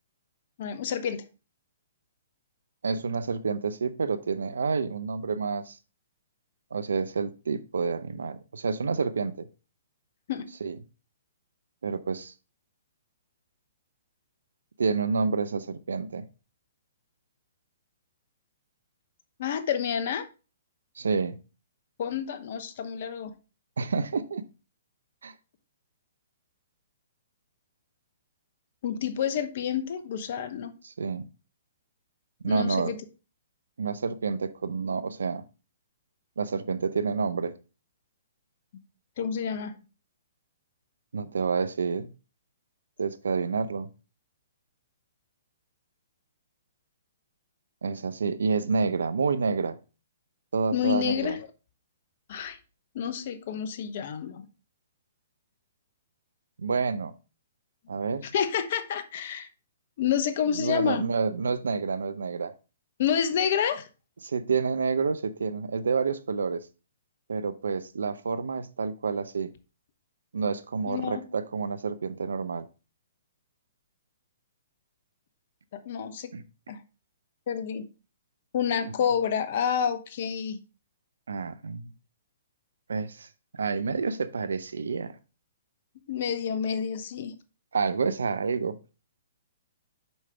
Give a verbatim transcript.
Eh, Un serpiente. Es una serpiente, sí, pero tiene, ay, un nombre más, o sea, es el tipo de animal. O sea, es una serpiente, sí, pero pues tiene un nombre esa serpiente. Ah, termina en A. Sí. Ponta. No, eso está muy largo. Un tipo de serpiente, gusano. Sí. No, No sé qué no, tipo. una serpiente con no, o sea, la serpiente tiene nombre. ¿Cómo se llama? No te va a decir, tienes que adivinarlo. Es así, y es negra, muy negra, toda, Muy toda negra. negra. Ay, no sé cómo se llama. Bueno, a ver. No sé cómo se Bueno, llama. no, no es negra, no es negra. ¿No es negra? Sí tiene negro, sí tiene, es de varios colores, pero pues la forma es tal cual así. No es como No, recta como una serpiente normal. no sé. Ah, perdí. Una cobra. Ah, ok. Ah, pues ahí medio se parecía. Medio, medio, sí. Algo es algo.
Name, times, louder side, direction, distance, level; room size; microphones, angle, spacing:
voice 1, 0.6-1.2 10.3-10.5 19.4-20.3 22.0-23.3 28.8-30.7 32.5-33.0 39.2-39.8 50.7-51.4 52.3-52.6 52.9-54.5 58.3-59.5 60.0-61.1 63.0-63.9 70.9-71.2 75.7-76.3 76.7-76.8 77.5-77.9 78.5-80.6 86.1-87.3, left 8 dB, 55° left, 0.9 m, -29 dB
voice 2, 2.8-5.8 6.7-9.5 10.6-10.8 11.8-12.3 14.8-16.2 21.0-21.4 23.8-24.4 25.2-25.3 30.8-31.3 32.4-33.0 33.8-35.4 36.4-37.5 41.1-42.1 43.0-43.9 47.8-49.8 50.5-51.4 56.6-57.1 57.9-58.2 60.5-62.5 64.2-66.7 67.3-69.5 70.3-72.7 76.3-76.4 81.3-81.9 82.9-83.3 83.5-85.1 87.7-88.8, right 5 dB, 75° right, 0.6 m, -29 dB
7.1 x 5.0 x 3.3 m
figure-of-eight pair, 125°, 0 cm